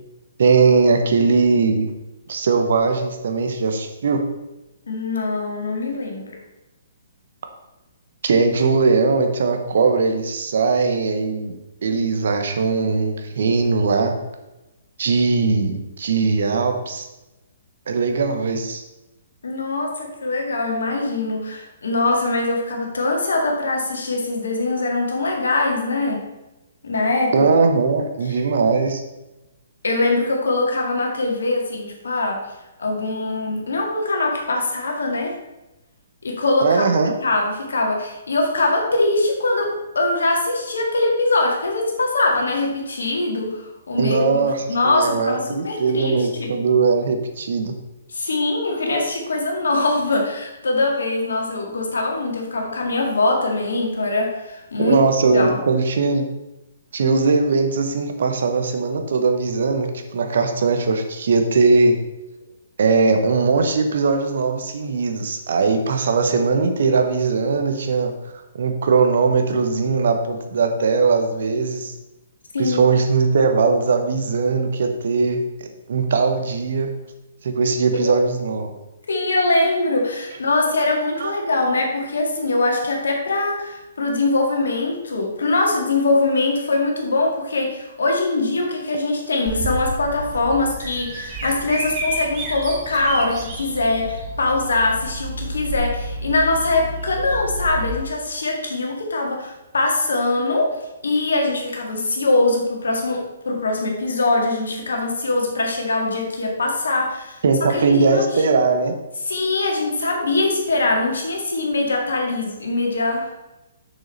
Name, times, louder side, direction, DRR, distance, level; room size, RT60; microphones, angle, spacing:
voice 1, 0.4-1.9 2.3-4.3 8.2-11.6 11.8-14.2 15.0-17.1 17.9-18.8 27.3-29.0 36.6-37.1 44.0-47.7 54.8-56.3 56.9-62.0 62.8-68.1 68.5-71.9 72.6-76.9 77.4-78.7 81.2-81.3 107.4-108.9, right 4 dB, 60° right, 5 dB, 1.1 m, -19 dB
voice 2, 4.9-6.4 19.4-26.2 26.8-27.3 29.8-32.4 32.8-35.3 36.2-36.8 37.2-44.4 44.7-46.5 48.1-55.0 55.3-55.6 72.5-72.9 78.0-78.2 79.1-100.7 101.0-107.4 107.7-108.2 109.2-113.3, left 2 dB, 70° left, 1 dB, 1.8 m, -22 dB
Bird vocalization bird call bird song, 89.5-97.9, right 1 dB, 30° right, 1.6 m, -30 dB
6.5 x 6.4 x 4.1 m, 0.99 s
figure-of-eight pair, 125°, 0 cm